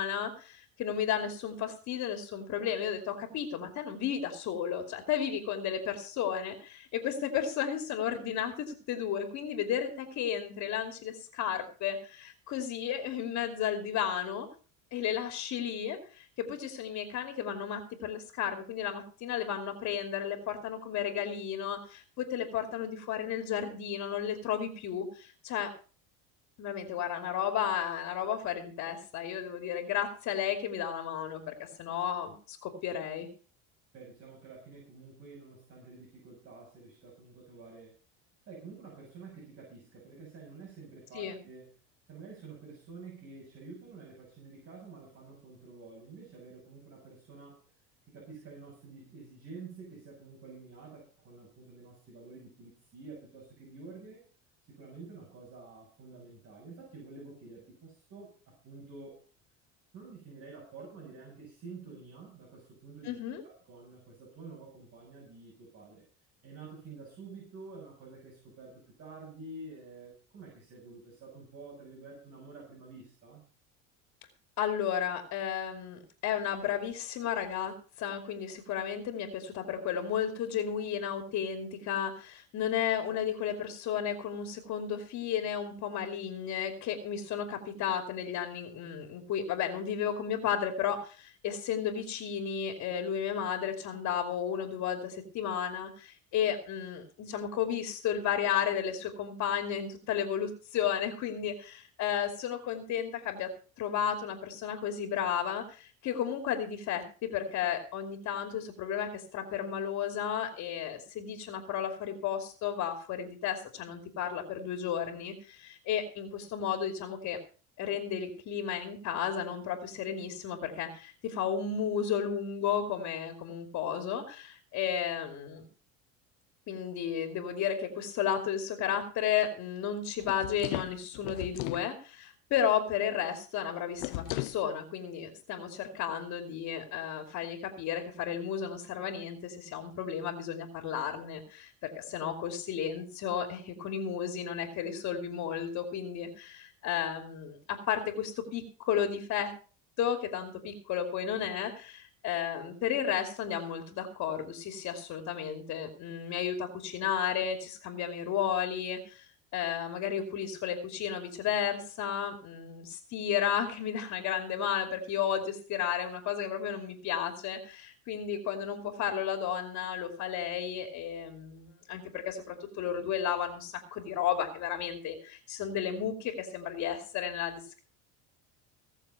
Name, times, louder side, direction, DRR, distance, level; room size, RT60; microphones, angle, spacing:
voice 1, 0.0-14.5 14.9-25.7 26.6-33.3 41.1-41.4 63.0-63.4 74.6-103.5 103.8-117.4 117.8-125.6 126.7-149.5 150.0-177.8, left 9 dB, 55° left, 5 dB, 2.7 m, -33 dB
voice 2, 33.9-37.9 38.4-41.7 42.1-47.6 48.1-54.2 54.6-59.2 59.9-63.2 63.4-66.0 66.4-73.4, right 4 dB, 45° right, -3 dB, 7.3 m, -49 dB
sound 1, 130.2-131.9 134.0-134.6, left 22 dB, 85° left, 0.6 m, -36 dB
18.5 x 7.1 x 5.8 m, 0.39 s
supercardioid pair, 120°, 34 cm